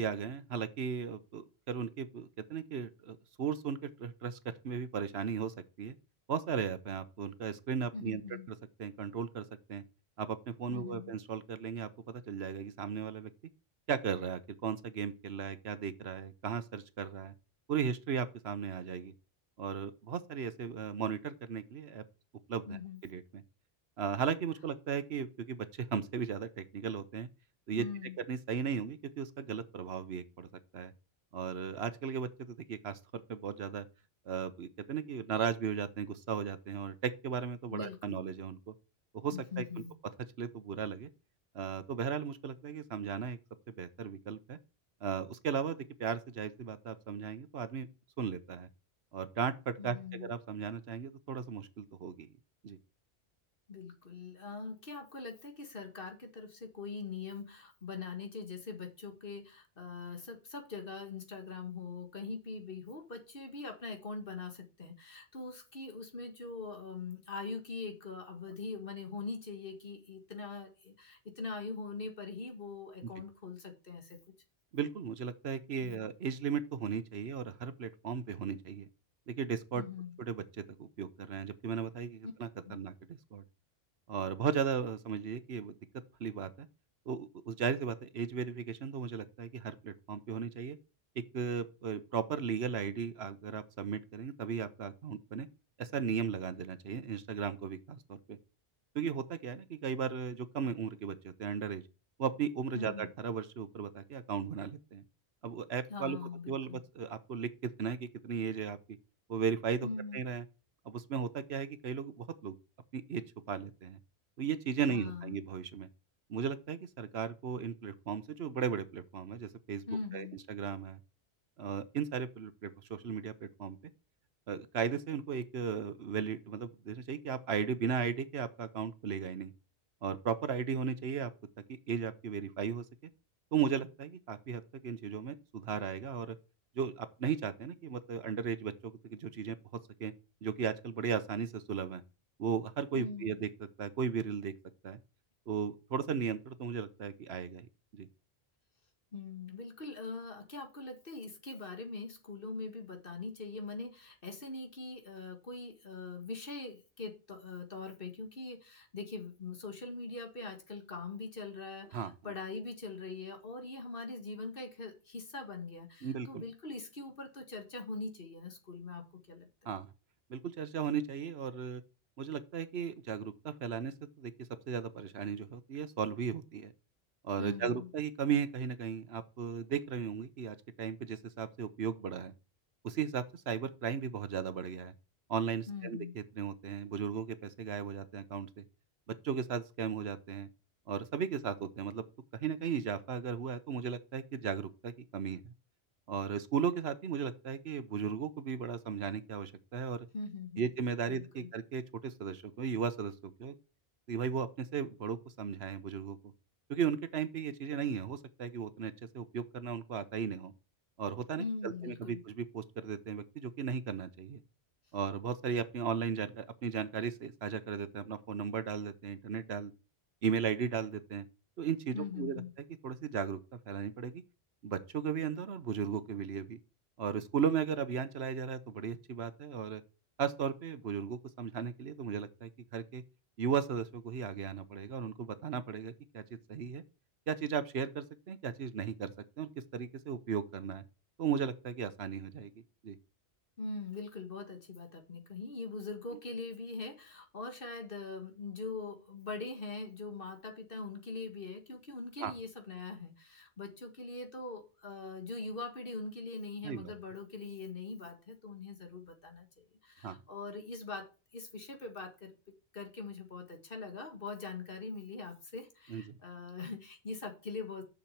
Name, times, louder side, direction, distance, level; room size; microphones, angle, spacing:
voice 1, 0.0-5.9 6.3-8.2 8.8-9.8 10.2-13.3 13.9-17.3 17.7-19.1 19.6-22.0 22.5-22.8 23.0-23.4 24.0-27.3 27.7-27.8 28.3-30.5 30.7-30.9 31.3-33.0 33.3-33.8 34.3-38.7 39.1-39.6 40.4-41.1 41.5-43.4 43.8-44.6 45.0-47.9 48.2-48.7 49.1-52.3 52.6-52.8 74.7-78.9 79.3-79.8 80.2-83.4 84.1-85.8 86.2-86.7 87.1-90.8 91.3-95.5 95.8-98.4 98.9-101.8 102.2-105.0 105.4-106.2 106.5-109.0 109.3-109.9 110.1-110.4 110.9-112.6 112.9-114.0 114.4-115.9 116.3-119.8 120.1-121.0 121.6-123.8 124.5-129.5 130.0-131.3 131.7-132.8 133.5-136.4 136.8-139.6 140.0-140.1 140.4-142.0 142.4-143.5 143.8-144.5 144.8-145.0 145.5-147.7 147.9-148.1 161.9-162.1 166.0-166.4 169.7-169.9 170.3-171.8 172.2-174.3 174.7-176.7 177.2-182.3 182.8-184.9 185.3-188.6 189.1-190.5 190.9-192.0 192.3-195.5 196.1-200.1 200.6-203.5 204.1-206.2 206.7-210.5 211.0-214.4 214.9-219.7 220.2-221.2 221.6-222.4 222.8-223.4 223.7-224.2 224.6-226.6 227.0-229.8 230.2-233.0 233.4-236.2 236.5-236.8 237.3-240.8 241.2-242.5 242.8-243.0 252.2-252.3 256.6-256.9 260.0-260.2 265.9-266.2, right 7 dB, 75° right, 1.1 m, -36 dB
voice 2, 7.9-8.5 10.7-11.1 22.7-23.0 27.8-28.2 37.7-38.2 39.3-39.9 49.8-50.3 53.7-74.2 75.8-76.1 79.7-80.2 82.6-82.9 102.7-103.1 105.9-106.8 109.8-110.2 114.9-115.4 119.9-120.4 142.9-143.4 149.1-169.8 177.4-177.9 185.7-186.2 200.1-200.7 201.1-201.5 211.4-212.2 221.9-222.5 243.6-262.3 262.7-267.8, left 4 dB, 55° left, 1.9 m, -42 dB
7.2 x 6.6 x 5.8 m
omnidirectional pair, 1.1 m